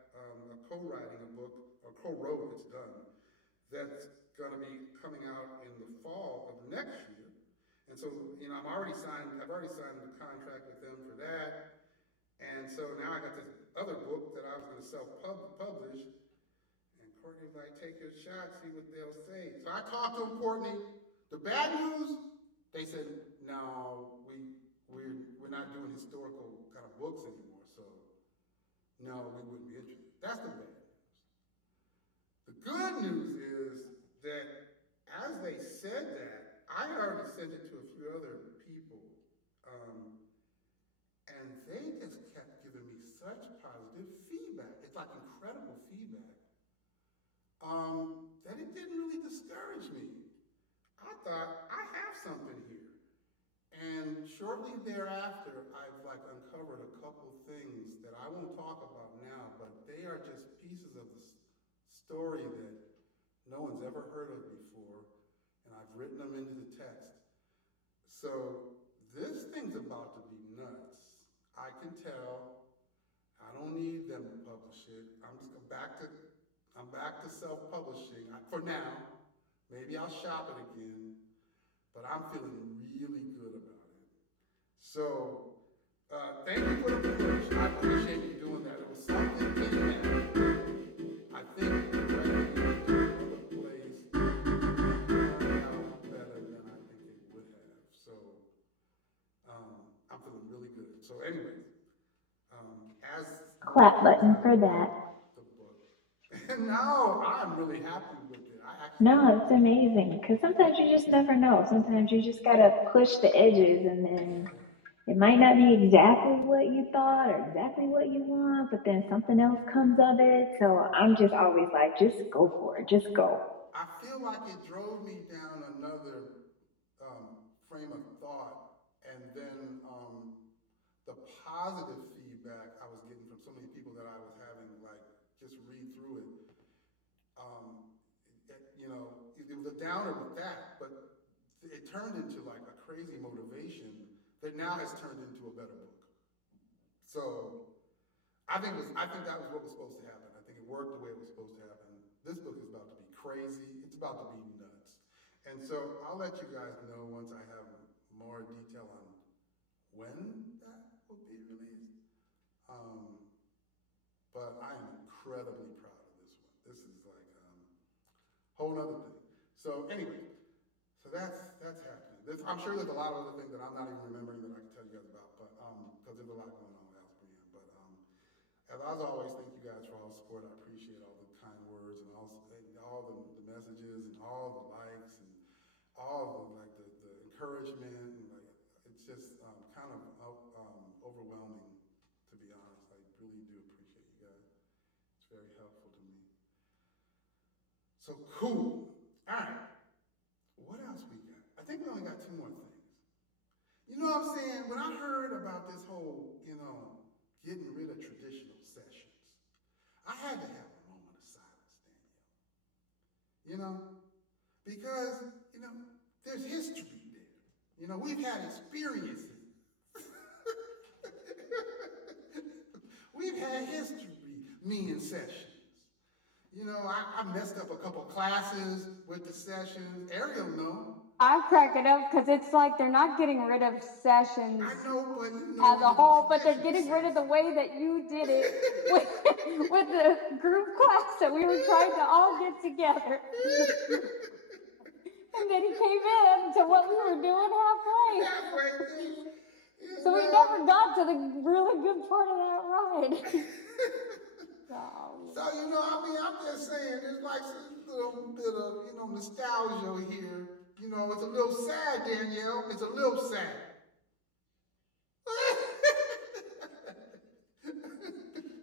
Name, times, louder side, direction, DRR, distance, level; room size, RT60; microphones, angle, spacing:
voice 1, 0.1-1.5 1.8-3.0 3.7-3.9 4.3-7.3 7.9-11.5 12.4-13.5 13.7-16.0 17.0-20.8 21.3-22.1 22.7-23.1 23.4-24.5 24.9-28.0 29.0-30.0 30.2-30.8 32.5-33.8 34.2-34.5 35.1-38.4 38.7-39.1 39.6-40.1 41.3-46.3 47.6-48.1 48.4-50.2 51.0-52.9 53.7-61.3 62.1-62.7 63.5-65.0 65.7-67.0 68.1-68.6 69.1-70.8 71.5-72.4 73.4-76.1 76.7-79.0 79.7-81.1 81.9-83.8 84.8-85.4 86.1-90.6 91.3-94.0 94.8-97.7 98.1-98.4 99.4-99.8 100.1-101.6 102.5-103.3 103.6-104.9 105.4-105.7 106.3-109.2 114.2-114.7 120.9-121.3 123.7-126.3 127.0-127.3 127.7-128.5 129.0-130.3 131.1-135.0 135.4-136.3 137.4-137.7 138.5-140.9 141.6-144.1 144.4-145.9 147.1-147.5 148.5-152.0 152.2-154.7 155.2-157.8 158.1-159.1 159.9-160.8 161.1-161.8 162.7-163.2 164.3-166.3 166.7-167.6 168.6-169.1 169.6-170.2 171.0-171.3 171.6-178.0 178.7-185.4 186.0-188.4 188.9-191.7 192.3-193.6 194.2-194.4 195.3-195.7 196.0-196.2 198.0-198.7 199.3-199.6 200.6-202.7 203.9-206.9 207.4-209.0 210.0-211.5 213.4-213.8 214.7-215.2 215.5-215.8 216.2-217.2 217.8-219.1 219.9-220.6 221.0-222.4 222.9-225.6 226.5-228.8 229.1-230.8 234.6-236.0 236.3-237.1 238.2-239.0 239.6-240.0 241.2-241.9 242.3-242.4 243.3-244.6 245.3-245.8 246.6-246.7 247.0-247.1 248.1-250.5 253.2-255.0 255.3-260.5 260.8-263.6 265.3-266.0 266.8-266.9 267.6-268.1, left 1 dB, 25° left, 0 dB, 7.1 m, -40 dB
sound 1, 86.6-96.8, right 1 dB, 5° right, 2.3 m, -32 dB
voice 2, 103.7-104.9 109.0-114.5 115.1-123.4, left 4 dB, 70° left, 6 dB, 2.3 m, -23 dB
voice 3, 231.2-234.7 235.6-238.4 238.9-239.0 239.5-242.5 242.8-243.2 245.3-248.3 250.0-253.4 254.7-255.3, left 6 dB, 45° left, 8 dB, 1.3 m, -25 dB
25.0 x 24.5 x 7.2 m, 0.75 s
omnidirectional pair, 1.9 m